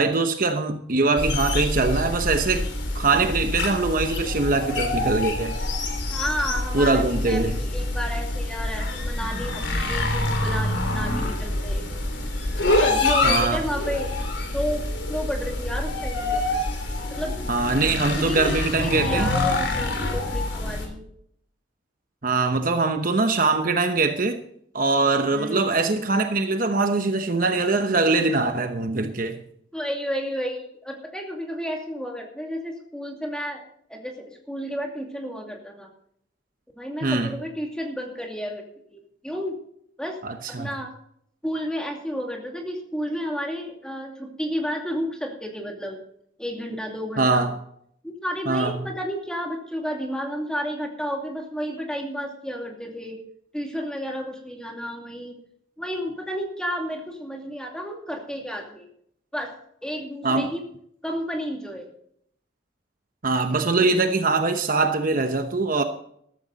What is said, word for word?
दोस्त के हम ये हुआ कि हाँ कहीं चलना है, बस ऐसे खाने के निकले थे हम लोग, वहीं से फिर शिमला की तरफ निकल गए थे। हाँ, पूरा घूमते हुए एक बार ऐसे यार ऐसे मनाली मनाली निकलते हैं वहाँ पे तो स्नो पड़ रही थी यार उस टाइम पे, मतलब हाँ नहीं हम तो गर्मी के टाइम गए थे। हाँ मतलब हम तो ना शाम के टाइम गए थे और मतलब ऐसे ही खाने पीने निकले थे, वहां से सीधा शिमला निकल गया, फिर अगले दिन आ रहा है घूम फिर के। वही वही वही और पता है कभी कभी ऐसे हुआ करता है, जैसे स्कूल से मैं जैसे स्कूल के बाद ट्यूशन हुआ करता था तो भाई मैं कभी हम्म। कभी ट्यूशन बंक कर लिया करती थी। क्यों? बस अच्छा। अपना स्कूल में ऐसे हुआ करता था कि स्कूल में हमारे अ, छुट्टी के बाद तो रुक सकते थे, मतलब एक घंटा दो घंटा। हाँ हम सारे भाई हाँ पता नहीं क्या बच्चों का दिमाग, हम सारे इकट्ठा होके बस वहीं पे टाइम पास किया करते थे, ट्यूशन वगैरह कुछ नहीं जाना, वही वही पता नहीं क्या, मेरे को समझ नहीं आता हम करते क्या थे। बस एक दूसरे की हाँ कंपनी इंजॉय। हाँ बस मतलब ये था कि हाँ भाई साथ में रह जा तू और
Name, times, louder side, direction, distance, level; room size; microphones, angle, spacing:
voice 1, 0.0-2.7 2.9-5.6 6.7-7.6 13.2-13.6 17.5-19.3 22.2-24.4 24.7-29.4 37.0-37.3 40.2-40.7 47.2-47.5 48.5-48.8 60.2-60.5 63.2-65.8, right 3 dB, 45° right, 0.9 m, -22 dB
sound 1, 1.2-20.9, left 2 dB, 70° left, 3.2 m, -26 dB
voice 2, 6.1-12.1 12.6-14.1 14.5-16.4 17.1-17.4 18.0-21.0 25.3-25.6 29.7-33.6 33.9-35.9 36.8-39.6 40.0-40.2 40.5-40.9 41.4-46.0 46.4-47.5 48.0-53.2 53.5-55.4 55.8-58.9 59.3-59.5 59.8-60.7 61.0-61.9 63.8-64.1, equal, 5° left, 2.5 m, -31 dB
14.0 x 13.5 x 4.0 m
head